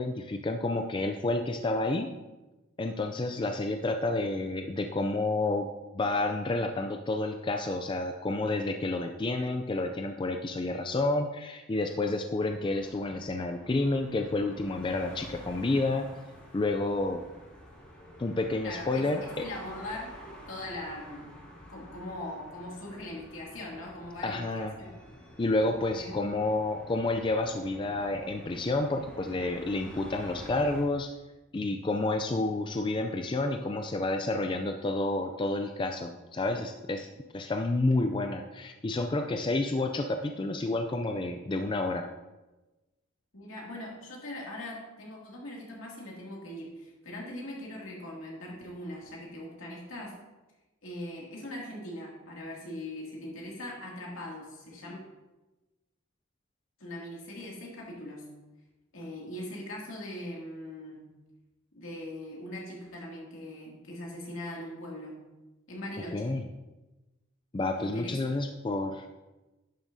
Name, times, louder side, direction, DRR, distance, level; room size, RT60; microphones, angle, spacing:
voice 1, 0.0-2.1 2.8-5.7 5.9-16.1 16.5-17.2 18.2-19.4 24.2-24.7 25.4-31.1 31.5-37.1 37.3-42.1 66.1-66.5 67.5-69.1, left 2 dB, 25° left, 5 dB, 0.4 m, -30 dB
sound 1, 12.4-30.8, equal, 5° left, 2.4 m, -49 dB
voice 2, 18.6-19.0 19.4-20.1 20.5-21.3 21.7-24.9 26.0-26.2 43.3-50.1 50.8-55.0 56.8-58.3 58.9-61.1 61.8-65.2 65.7-66.4 67.8-68.2, left 1 dB, 75° left, -3 dB, 2.5 m, -41 dB
11.0 x 7.2 x 2.7 m, 1.1 s
head